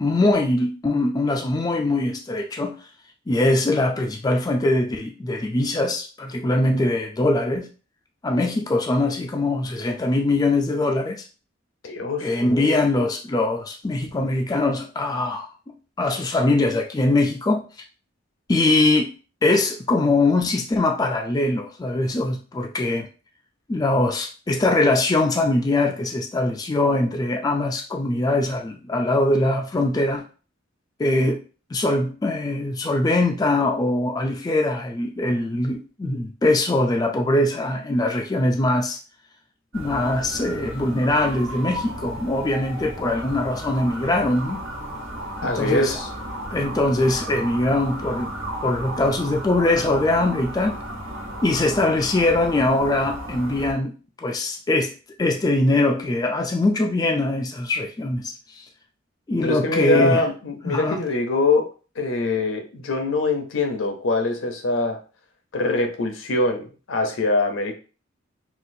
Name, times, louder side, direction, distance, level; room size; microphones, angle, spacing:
voice 1, 0.0-2.8 3.3-7.7 8.2-11.2 12.2-15.5 16.0-17.6 18.5-19.1 19.4-23.1 23.7-30.2 31.0-31.4 31.7-39.0 39.7-44.6 45.4-46.0 46.5-48.3 48.6-50.8 51.4-54.9 55.2-58.7 59.3-60.2 60.7-61.0, left 2 dB, 20° left, 0.3 m, -22 dB
voice 2, 11.8-12.3 45.4-46.1 59.4-61.7 62.0-65.0 65.5-67.7, left 3 dB, 75° left, 0.7 m, -23 dB
sound 1, 39.7-53.7, right 1 dB, 85° right, 1.1 m, -34 dB
3.9 x 2.4 x 2.6 m
head